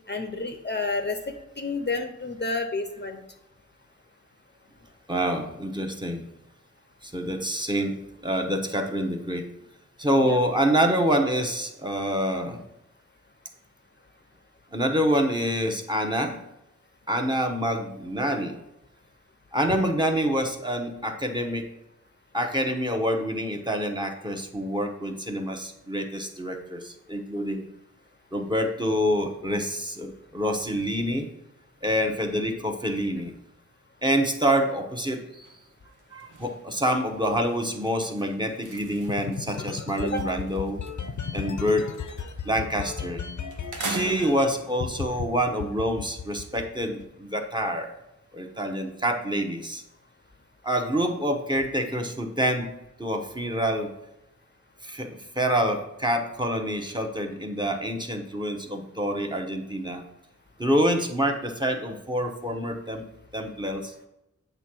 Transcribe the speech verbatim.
and re, uh, resecting them to the basement. Wow, interesting. So that's Saint. Uh, that's Catherine the Great. Yeah. So another one is uh, another one is Anna. Anna Magnani. Anna Magnani was an academic Academy Award-winning Italian actress who worked with cinema's greatest directors, including Roberto Res- Rossellini and Federico Fellini, and starred opposite ho- some of the Hollywood's most magnetic leading men, such as Marlon Brando and Burt Lancaster. She was also one of Rome's respected Gatar, or Italian cat ladies, a group of caretakers who tend to a feral, f- feral cat colony sheltered in the ancient ruins of Torre, Argentina. The ruins mark the site of four former tem- temples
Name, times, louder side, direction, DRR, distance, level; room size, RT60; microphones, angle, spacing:
voice 1, 0.1-3.2 10.2-10.4 40.0-40.3, left 3 dB, 35° left, 5 dB, 0.7 m, -30 dB
voice 2, 5.1-6.2 7.0-9.5 10.0-12.6 14.7-16.4 17.1-18.6 19.5-21.7 22.3-27.7 28.3-31.3 31.8-33.3 34.0-35.5 36.1-40.8 41.3-41.9 42.4-43.2 43.9-47.9 48.3-49.8 50.6-52.7 53.0-53.9 54.8-60.0 60.6-63.0 63.3-63.9, equal, 15° right, 4 dB, 1.0 m, -26 dB
sound 1, 35.4-35.7 36.0-41.0 41.3-42.5 43.0-43.1 43.5-44.8, right 3 dB, 80° right, 1.1 m, -40 dB
sound 2, 39.1-44.5 44.8-45.2 45.6-47.0, left 7 dB, 75° left, 0.7 m, -34 dB
8.1 x 3.7 x 6.1 m, 0.88 s
wide cardioid pair, 105°, 30 cm